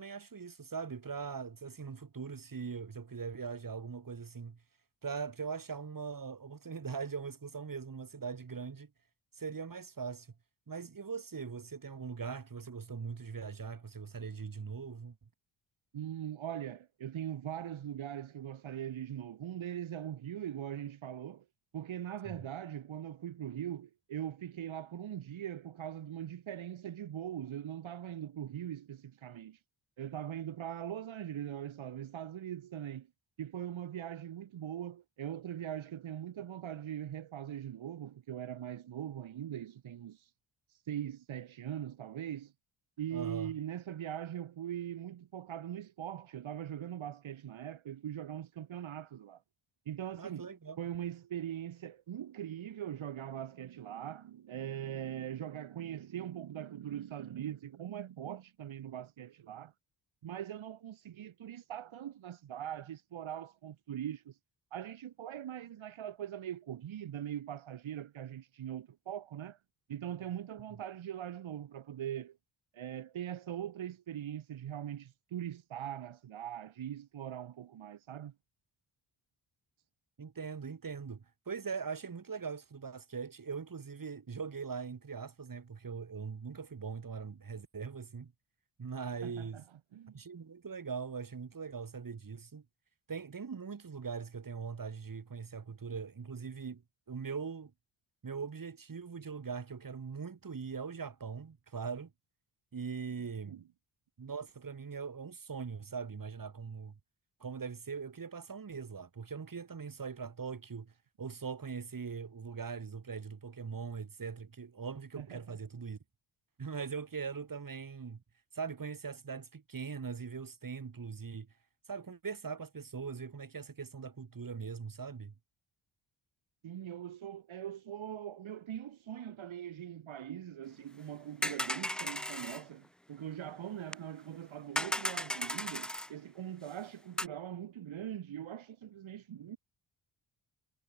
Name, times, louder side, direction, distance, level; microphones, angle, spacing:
voice 1, 0.0-4.6 5.0-8.9 9.3-10.3 10.7-15.2 22.2-22.4 43.1-43.5 50.2-50.9 80.2-88.3 88.8-89.6 90.1-92.6 93.1-96.8 97.1-97.7 98.2-102.1 102.7-103.6 104.2-107.0 107.4-110.9 111.2-116.0 116.6-118.2 118.5-121.5 121.9-125.3, right 5 dB, 40° right, 3.2 m, -41 dB
voice 2, 15.9-21.4 21.7-29.6 30.0-33.1 33.4-40.3 40.7-42.5 43.0-49.4 49.9-50.5 50.8-59.7 60.2-64.4 64.7-69.6 69.9-72.4 72.7-78.3 89.2-89.6 89.9-90.2 103.4-103.6 115.2-115.6 126.6-139.6, right 10 dB, 70° right, 2.9 m, -41 dB
sound 1, 131.4-132.6 133.9-134.0 134.8-136.1 137.2-137.3, equal, ahead, 5.4 m, -35 dB
supercardioid pair, 55°, 48 cm